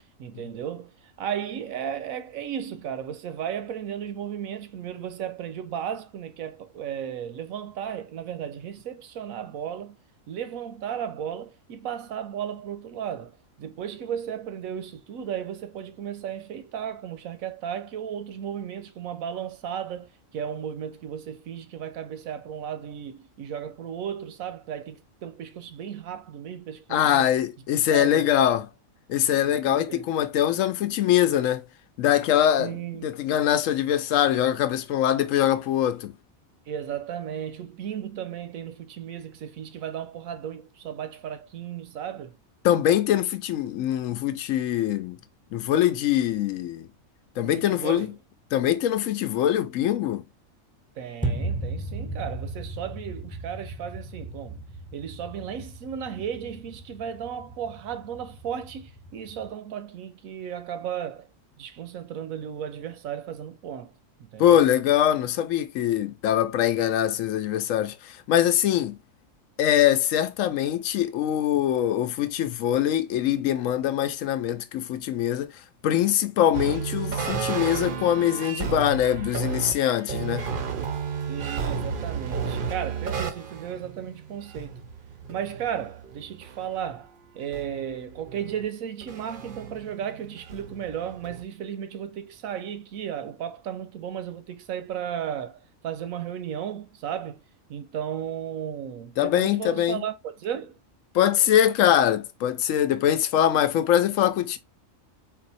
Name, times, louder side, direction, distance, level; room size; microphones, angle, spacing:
voice 1, 0.2-0.9 1.2-10.0 10.3-27.3 27.9-28.6 29.6-30.1 32.6-33.1 36.7-42.4 47.4-48.2 51.0-54.6 54.9-61.3 61.6-63.9 64.2-64.7 81.3-84.8 85.3-97.4 97.7-100.8, right 9 dB, 85° right, 1.1 m, -35 dB
voice 2, 26.9-28.7 29.1-31.6 32.0-32.7 33.0-36.1 42.6-45.2 45.5-46.9 47.4-48.1 48.5-50.2 64.4-69.0 69.6-75.5 75.8-80.5 99.2-100.0 101.1-104.6, left 11 dB, 75° left, 0.9 m, -23 dB
sound 1, 51.2-59.5, right 2 dB, 5° left, 0.7 m, -36 dB
sound 2, 76.5-86.9 87.5-88.6 89.0-91.4, right 6 dB, 50° right, 0.7 m, -33 dB
4.0 x 2.5 x 4.1 m
omnidirectional pair, 1.4 m